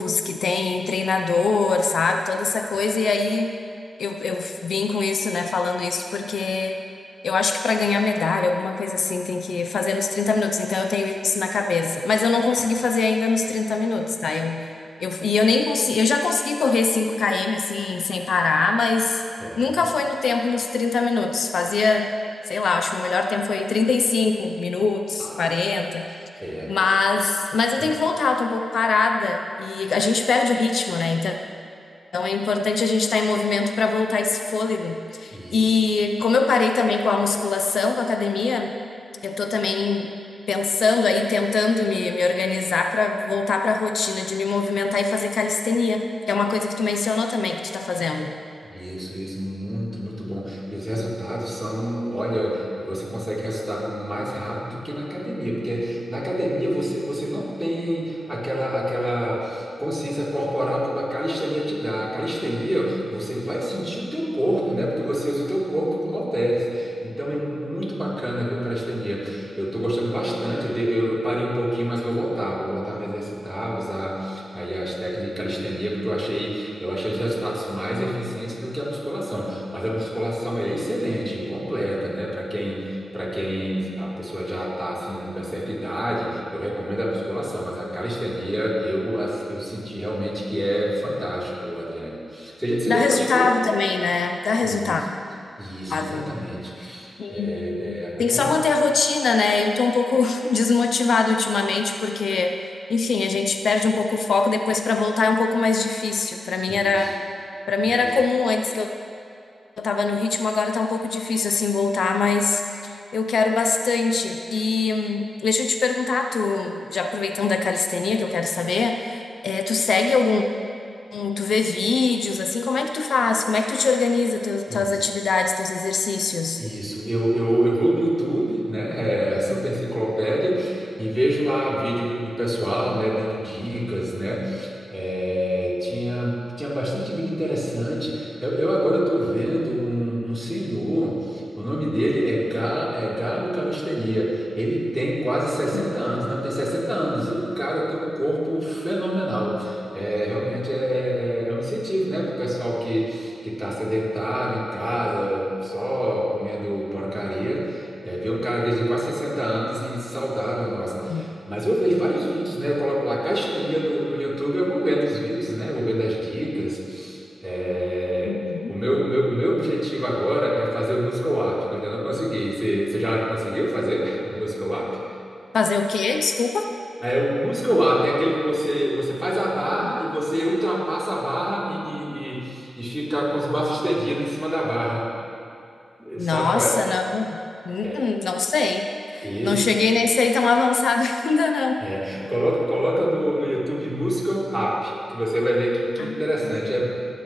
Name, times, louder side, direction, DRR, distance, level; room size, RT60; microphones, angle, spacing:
voice 1, 0.0-3.5 4.0-6.8 7.2-19.2 19.6-22.1 22.5-26.1 26.7-31.3 32.1-38.8 39.2-40.1 40.5-48.4 92.9-95.0 95.9-96.3 96.9-102.6 102.9-107.1 107.7-108.9 109.8-120.4 121.1-126.6 145.7-145.8 161.1-161.3 168.3-168.7 175.5-176.7 186.2-187.4 187.6-188.9 189.1-191.8 196.0-196.2, left 4 dB, 80° left, 5 dB, 0.6 m, -23 dB
voice 2, 19.4-19.8 25.2-25.4 26.4-26.7 35.3-35.8 48.7-93.5 94.6-95.0 95.6-98.5 106.7-107.0 107.9-108.1 124.7-124.9 126.6-168.4 168.7-174.9 177.0-185.1 186.0-186.7 187.8-188.0 189.2-189.7 191.8-196.8, equal, 5° right, -7 dB, 3.5 m, -26 dB
19.0 x 10.0 x 3.2 m, 2.5 s
wide cardioid pair, 90°, 0 cm